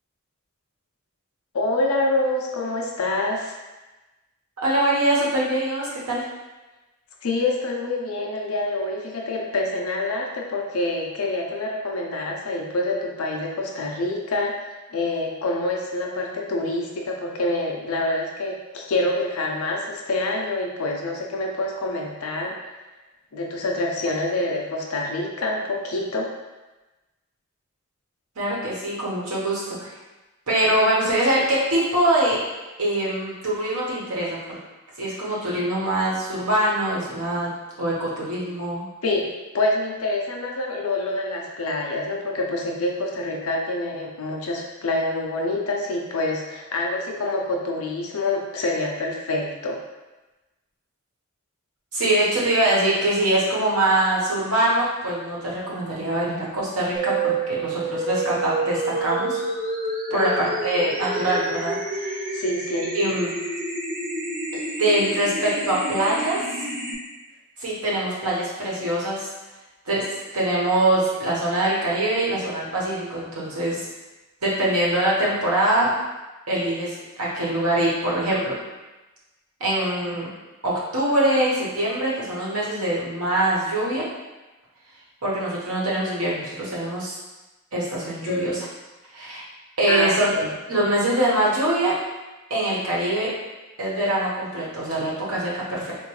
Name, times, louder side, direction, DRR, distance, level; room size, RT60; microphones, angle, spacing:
voice 1, 1.5-3.6 7.2-22.5 23.3-26.3 39.0-39.3 39.5-49.8 60.1-60.5 62.3-62.9 88.2-88.6 89.9-90.5, left 2 dB, 70° left, 0 dB, 0.6 m, -26 dB
voice 2, 4.6-6.2 28.4-29.9 30.5-32.4 32.8-34.6 35.0-37.5 37.8-38.8 51.9-59.4 60.1-62.2 62.9-63.3 64.8-66.4 67.6-69.3 69.9-70.1 70.3-73.9 74.4-76.0 76.5-78.5 79.6-80.3 80.6-84.0 85.2-87.1 87.7-88.7 89.1-89.4 89.8-90.3 90.7-92.0 92.5-93.3 93.8-95.9, right 1 dB, 85° right, -6 dB, 1.2 m, -23 dB
sound 1, 56.9-66.9, right 3 dB, 40° right, 0.6 m, -29 dB
3.6 x 2.6 x 3.1 m, 1.1 s
head